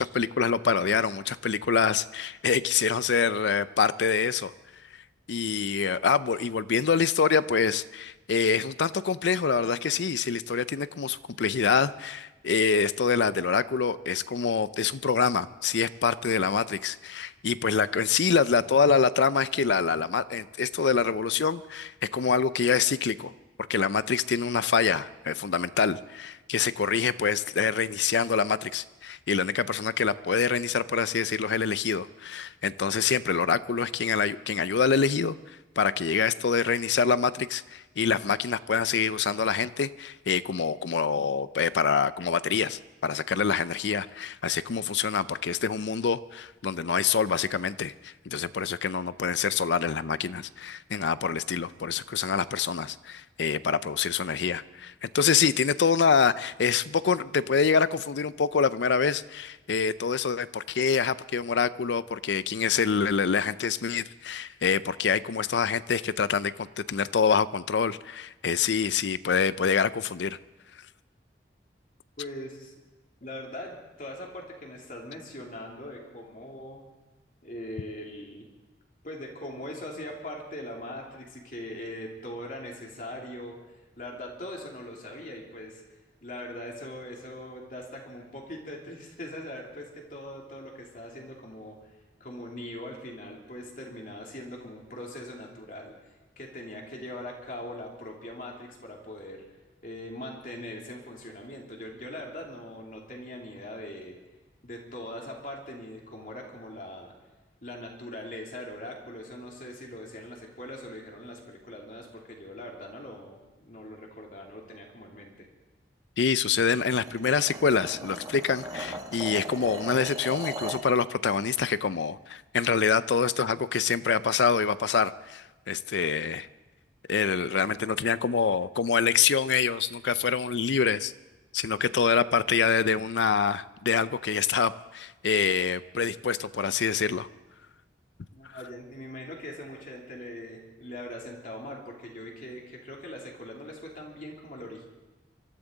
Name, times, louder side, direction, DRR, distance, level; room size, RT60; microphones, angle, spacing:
voice 1, 0.0-4.5 5.3-23.3 23.7-35.4 35.8-70.4 116.2-126.5 127.1-131.1 131.5-137.3, left 6 dB, 90° left, 16 dB, 0.5 m, -25 dB
voice 2, 72.2-72.7 73.2-76.8 77.4-78.5 79.0-83.6 84.0-85.8 86.2-91.9 92.2-99.4 99.8-104.2 104.6-107.2 107.6-115.5 138.3-144.9, left 1 dB, 50° left, 0 dB, 2.9 m, -41 dB
sound 1, 116.5-120.9, right 1 dB, 20° right, 1.3 m, -38 dB
24.0 x 13.5 x 3.9 m, 1.1 s
head